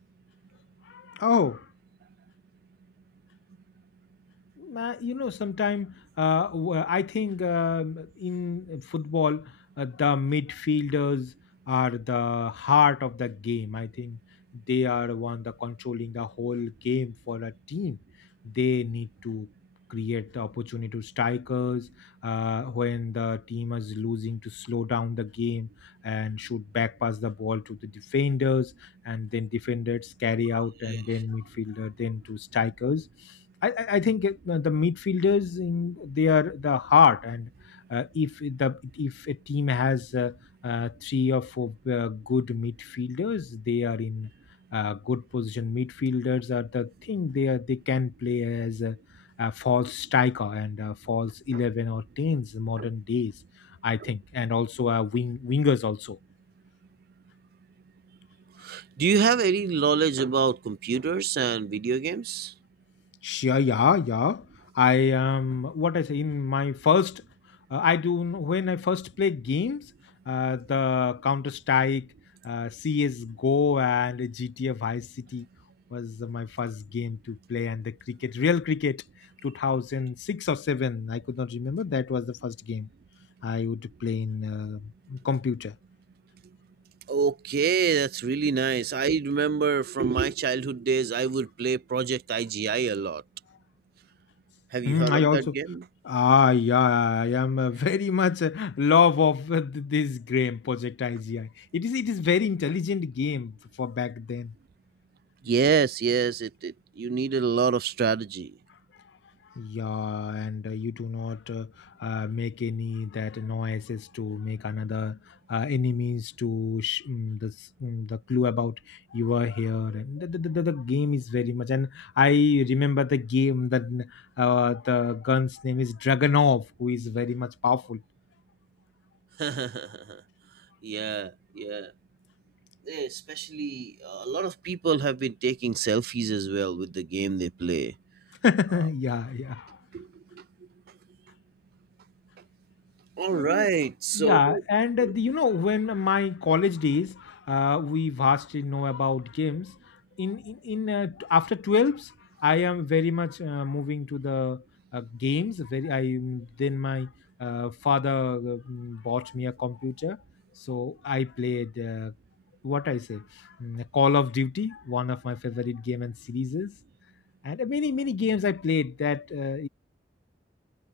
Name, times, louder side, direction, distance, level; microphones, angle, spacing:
voice 1, 0.9-1.6 4.6-9.5 9.8-11.3 11.7-14.2 14.7-18.0 18.4-19.5 19.9-21.9 22.2-25.7 26.0-28.7 29.1-33.0 33.6-37.5 37.9-40.4 40.6-44.3 44.7-49.0 49.4-53.3 53.8-56.2 63.2-64.5 64.7-67.2 67.7-69.9 70.3-72.1 72.4-75.5 75.9-79.0 79.4-82.9 83.4-84.8 85.1-85.7 94.9-95.5 96.0-103.5 103.8-104.5 109.6-111.7 112.0-115.2 115.5-117.5 117.8-124.1 124.4-128.0 138.4-139.8 143.3-143.7 144.1-149.8 150.2-152.1 152.4-154.6 154.9-157.1 157.4-160.2 160.7-162.1 162.6-163.2 163.6-166.7 167.4-169.7, left 6 dB, 75° left, 0.4 m, -26 dB
voice 2, 30.5-31.2 51.5-51.6 52.8-52.9 54.0-54.1 58.6-62.5 87.1-93.2 94.7-95.8 105.4-108.5 129.4-130.2 130.8-131.9 132.9-137.9 139.9-140.1 140.3-140.4 143.2-144.6 145.0-145.1, right 6 dB, 60° right, 0.4 m, -27 dB
head